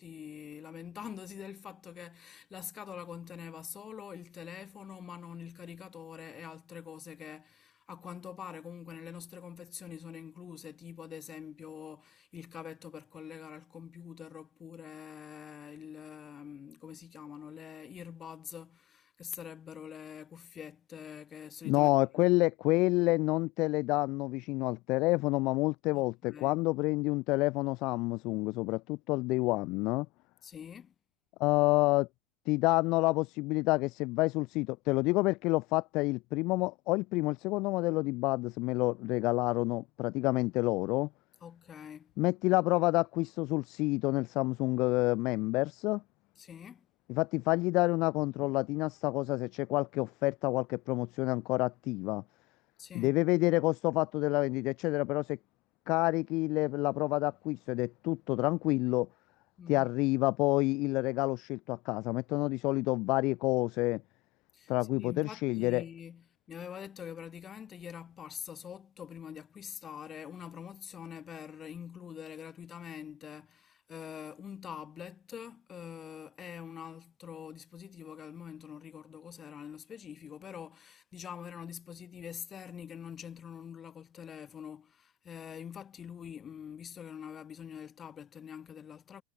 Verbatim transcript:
tutti lamentandosi del fatto che la scatola conteneva solo il telefono, ma non il caricatore e altre cose che a quanto pare comunque nelle nostre confezioni sono incluse, tipo ad esempio il cavetto per collegare al computer oppure il, ehm, come si chiamano, le earbuds, che sarebbero le cuffiette che No, solitamente... quelle, quelle non te le danno vicino al telefono, ma molte Ok, volte quando prendi un telefono Samsung, soprattutto al day one, sì, eh, ti danno la possibilità che se vai sul sito, te lo dico perché l'ho fatta il primo, mo- o il primo, o il secondo modello di Buds me lo regalarono praticamente loro. ok, Metti la prova d'acquisto sul sito nel Samsung eh, Members. sì, Infatti, fagli dare una controllatina a sta cosa se c'è qualche offerta, qualche promozione ancora attiva. sì, Deve vedere costo fatto della vendita, eccetera. Però se carichi le- la prova d'acquisto ed è tutto tranquillo, ti mm, arriva poi il regalo scelto a casa. Mettono di solito varie cose tra cui sì, poter scegliere. infatti mi aveva detto che praticamente gli era apparsa sotto, prima di acquistare, una promozione per includere gratuitamente eh, un tablet eh, e un altro dispositivo che al momento non ricordo cos'era nello specifico, però diciamo erano dispositivi esterni che non c'entrano nulla col telefono. Eh, infatti lui, mh, visto che non aveva bisogno del tablet e neanche dell'altra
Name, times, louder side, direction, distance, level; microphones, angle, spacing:
voice 1, 0.0-22.3 25.9-26.6 30.4-30.9 41.4-42.1 46.4-46.9 52.8-53.1 59.6-59.9 64.5-89.2, left 8 dB, 20° left, 6.8 m, -45 dB
voice 2, 21.6-30.1 31.4-32.1 32.5-41.1 42.2-46.0 47.1-52.2 52.9-55.4 55.9-59.1 59.7-64.0 64.7-65.8, left 22 dB, 45° left, 0.3 m, -28 dB
supercardioid pair, 150°, 0 cm